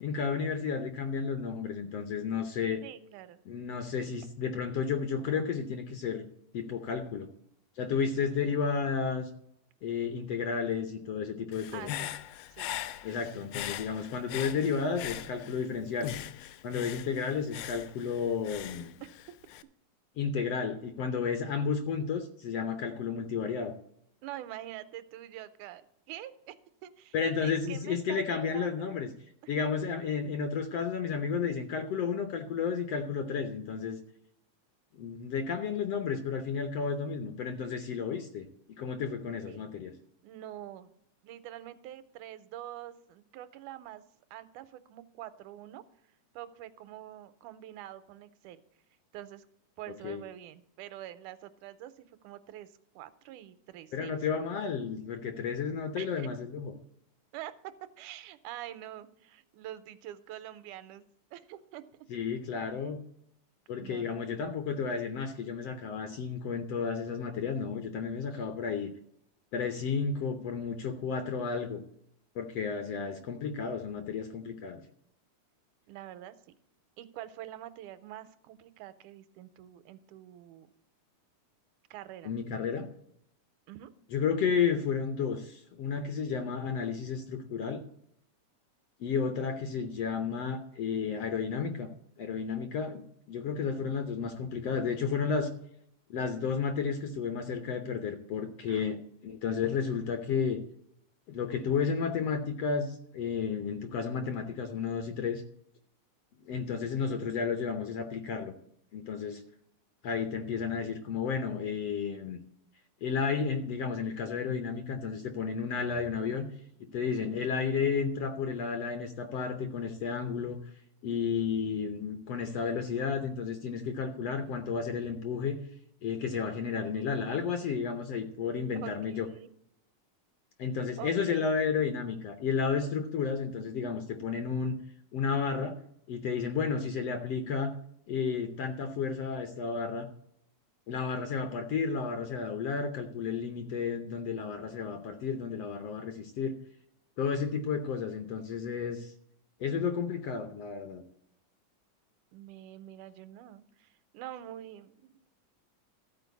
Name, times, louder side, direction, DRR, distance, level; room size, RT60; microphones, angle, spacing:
voice 1, 0.0-2.8 3.5-6.3 6.5-7.3 7.8-9.3 9.8-11.9 13.0-16.1 16.6-19.0 20.2-23.7 27.1-29.1 29.5-34.0 34.9-39.9 50.0-50.2 53.9-56.7 62.1-63.0 63.7-68.9 69.5-71.8 72.3-74.8 82.2-82.9 84.1-87.8 89.0-91.9 92.2-93.0 93.3-95.5 96.1-100.6 101.3-105.4 106.4-108.5 108.9-109.4 110.0-112.4 113.0-116.5 116.8-120.6 121.0-125.6 126.0-129.3 130.6-134.8 135.1-135.8 136.1-137.7 138.1-140.1 140.9-146.5 147.2-149.1 149.6-151.0, left 6 dB, 70° left, 7 dB, 1.6 m, -32 dB
voice 2, 2.8-3.4 11.7-12.1 12.5-12.7 24.2-28.9 39.5-39.7 40.2-40.9 41.2-44.0 44.3-45.8 46.3-48.6 49.1-49.5 49.8-54.2 56.0-56.3 57.3-57.5 58.0-61.0 61.3-62.1 63.8-64.2 75.9-76.4 77.0-80.7 81.9-82.3 83.7-83.9 98.7-98.9 128.8-129.5 131.0-131.5 152.3-155.3, right 13 dB, 85° right, 12 dB, 2.1 m, -46 dB
Human voice / Breathing, 11.5-15.7 16.0-19.6, left 13 dB, 90° left, 2.2 m, -40 dB
13.5 x 4.5 x 8.1 m, 0.73 s
omnidirectional pair, 3.5 m